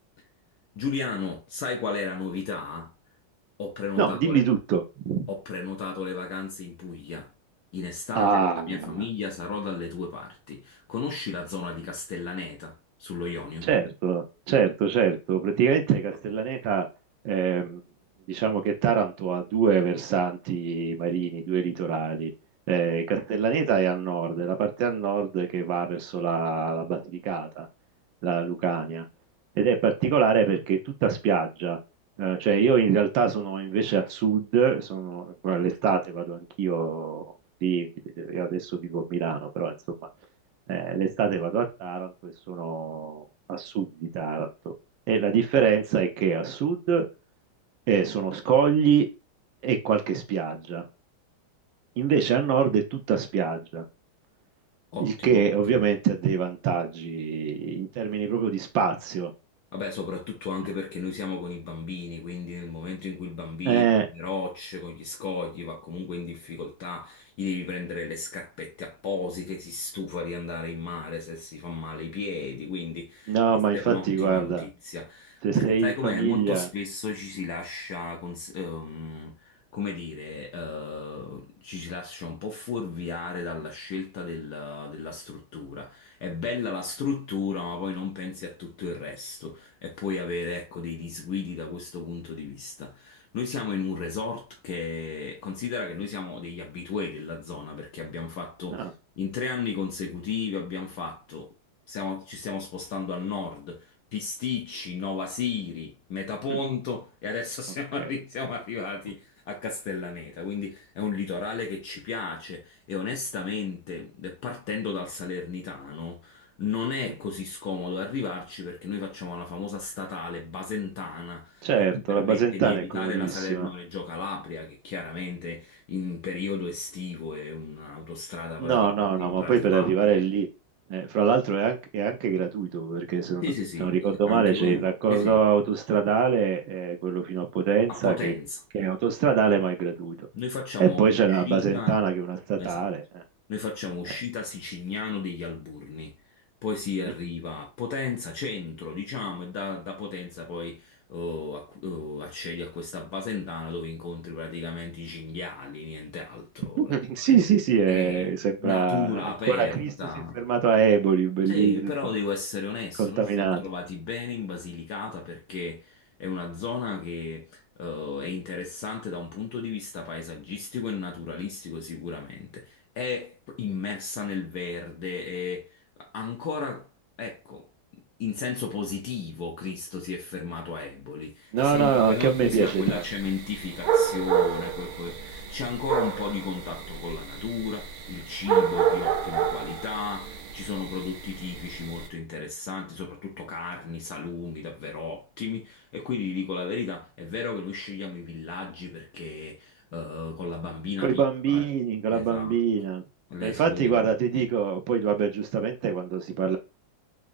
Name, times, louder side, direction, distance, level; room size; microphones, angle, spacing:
voice 1, 0.8-2.9 3.6-4.4 5.3-7.3 7.7-13.7 54.9-55.9 59.7-98.9 99.2-101.5 101.9-121.8 122.2-130.2 133.4-135.4 137.9-138.6 140.3-142.0 142.6-142.8 143.5-146.1 146.6-157.5 157.9-158.3 158.6-160.4 161.5-176.9 177.2-177.7 178.2-201.2 201.5-201.6 202.1-202.6 203.3-204.5, left 5 dB, 75° left, 0.9 m, -34 dB
voice 2, 4.0-5.2 8.1-9.0 13.6-16.9 17.2-17.8 18.3-22.3 22.7-27.7 28.2-29.0 29.6-31.8 32.2-37.2 37.6-37.9 38.2-39.7 40.7-43.2 43.5-44.7 45.1-47.0 47.9-49.1 49.6-50.9 52.0-53.8 55.0-59.3 63.6-64.1 73.3-74.7 75.4-76.7 98.8-98.9 106.5-106.6 108.0-108.1 121.6-123.7 128.6-130.5 130.9-133.4 133.8-138.3 138.7-140.3 140.8-143.2 147.0-147.1 156.8-159.9 160.3-161.9 163.0-163.6 181.5-183.0 201.0-203.0 203.4-206.6, right 7 dB, 75° right, 1.2 m, -24 dB
sound 1, 181.6-192.1, right 9 dB, 90° right, 1.5 m, -29 dB
3.8 x 2.7 x 2.4 m
omnidirectional pair, 2.3 m